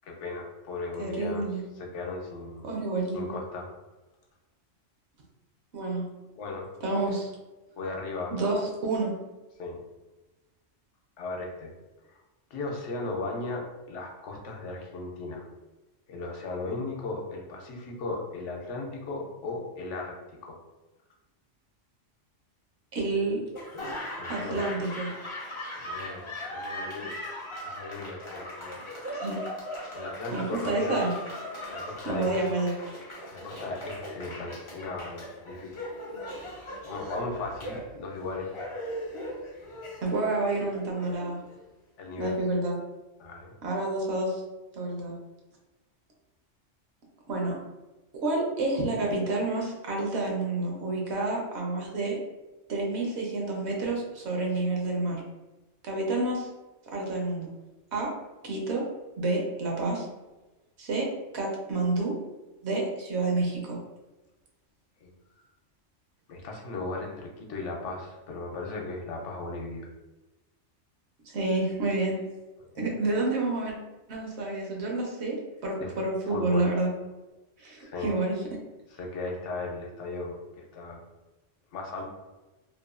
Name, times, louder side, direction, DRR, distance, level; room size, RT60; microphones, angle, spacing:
voice 1, 0.0-1.5 1.8-2.7 3.1-3.7 6.4-6.7 7.0-7.1 7.8-8.4 9.6-9.8 11.2-11.7 12.1-12.2 12.5-15.5 16.1-20.6 24.2-24.6 25.7-27.2 27.6-28.8 29.9-31.0 31.7-32.4 33.3-35.8 36.8-38.5 42.0-42.3 43.2-43.5 65.0-65.1 66.3-69.8 72.6-72.9 75.8-75.9 76.3-76.7 77.8-78.1 79.0-81.0 81.7-82.0, left 3 dB, 75° left, 0 dB, 0.9 m, -36 dB
voice 2, 1.0-1.6 2.6-3.3 5.7-6.0 6.8-7.3 8.3-9.1 22.9-23.4 24.3-25.1 29.1-29.4 30.3-31.1 32.0-32.7 40.0-41.4 42.2-42.8 43.6-44.4 44.7-45.1 47.3-47.6 48.1-52.2 52.7-55.2 55.8-56.5 56.9-57.5 57.9-58.1 58.4-58.8 59.2-60.1 60.8-61.1 61.3-62.1 62.6-63.8 71.3-72.2 72.8-73.7 74.1-75.4 75.6-76.9 77.6-78.3, right 2 dB, 65° right, -2 dB, 0.9 m, -29 dB
Laughter / Applause, 23.5-41.6, left 1 dB, 45° left, 0.4 m, -39 dB
2.7 x 2.2 x 2.4 m, 1.1 s
omnidirectional pair, 1.3 m